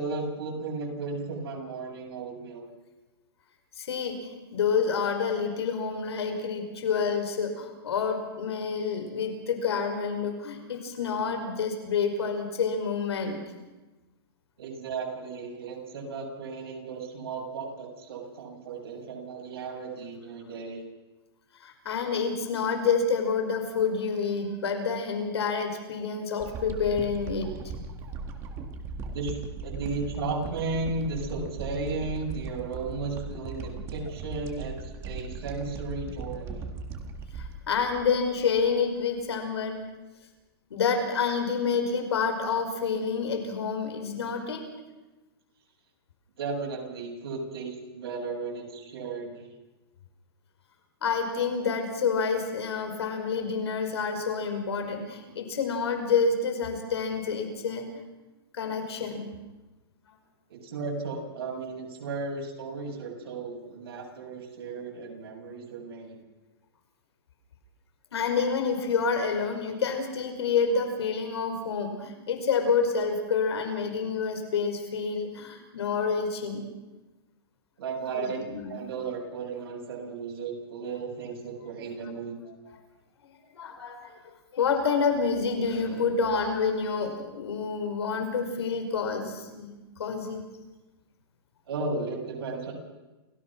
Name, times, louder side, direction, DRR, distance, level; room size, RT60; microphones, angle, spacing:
voice 1, 0.0-2.7 14.6-20.8 29.1-29.3 29.6-36.7 46.4-49.5 60.5-66.2 77.8-82.4 91.7-92.7, right 4 dB, 70° right, 0 dB, 7.5 m, -35 dB
voice 2, 3.8-13.4 21.6-27.5 37.3-39.8 40.7-44.6 51.0-58.0 58.5-59.3 68.1-76.7 78.1-78.8 82.5-82.6 83.6-90.4, left 5 dB, 85° left, 4 dB, 5.3 m, -28 dB
sound 1, 26.4-38.7 39.2-39.3, right 4 dB, 20° right, 1.8 m, -38 dB
29.0 x 16.0 x 6.2 m, 1.1 s
hypercardioid pair, 170°, 13 cm